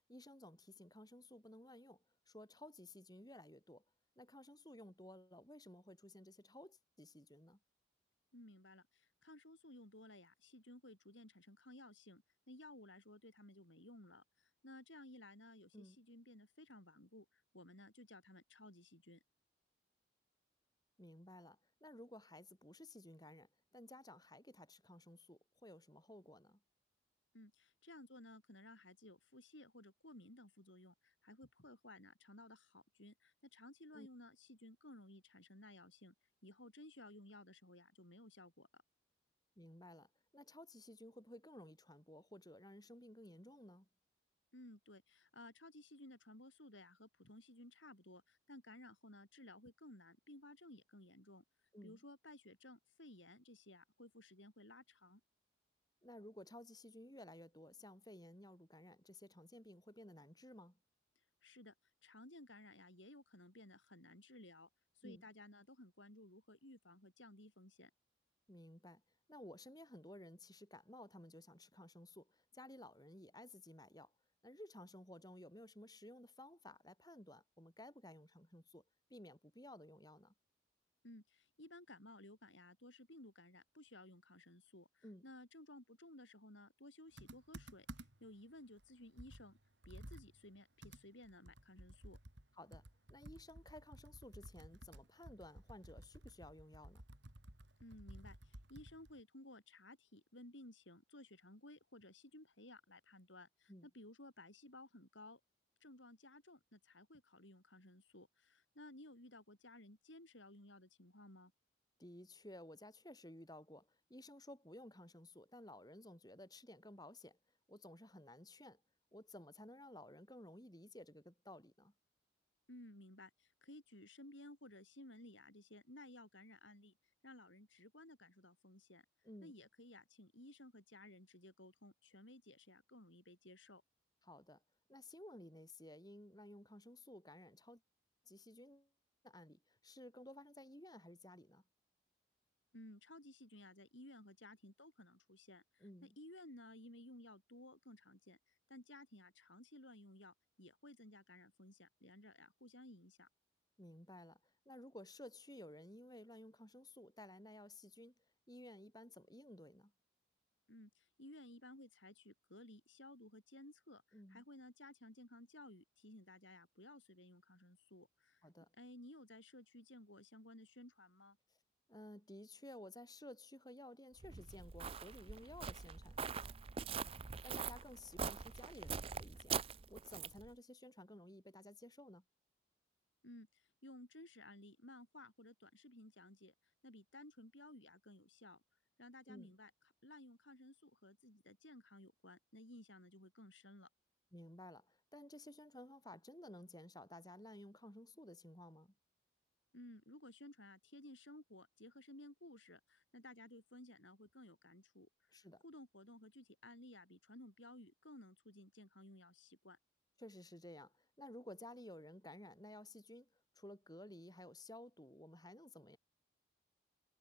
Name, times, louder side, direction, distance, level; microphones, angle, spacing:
voice 1, 0.1-3.8 4.2-7.6 15.7-16.0 21.0-26.6 33.9-34.1 39.6-43.9 51.7-52.0 56.0-60.8 65.0-65.2 68.5-69.0 69.3-74.1 74.4-78.8 79.1-80.3 85.0-85.2 92.5-97.0 103.7-103.9 112.0-117.4 117.7-118.8 119.1-121.9 129.2-129.5 134.2-134.6 134.9-137.8 138.2-138.9 139.2-141.6 145.8-146.1 153.8-159.9 164.1-164.4 168.4-168.7 171.9-176.2 177.2-179.6 179.9-182.2 189.3-189.5 194.3-198.9 205.3-205.6 210.2-216.0, left 1 dB, 20° left, 4.5 m, -56 dB
voice 2, 8.3-19.2 27.3-36.1 36.4-38.7 44.5-51.4 51.8-55.2 61.4-61.7 62.0-64.7 64.9-67.9 81.0-89.6 89.8-92.2 97.8-105.4 105.8-111.5 122.7-126.9 127.2-129.0 129.4-133.8 142.7-153.3 160.7-168.5 168.8-171.4 183.2-186.5 186.8-188.6 189.0-189.7 190.0-193.9 199.7-209.8, left 1 dB, 90° left, 7.8 m, -58 dB
Computer keyboard, 87.2-88.3 88.8-88.9 89.2-92.5 92.7-99.2, right 1 dB, 75° right, 4.8 m, -55 dB
Walk footsteps, 174.2-180.5, right 6 dB, 30° right, 0.5 m, -43 dB
head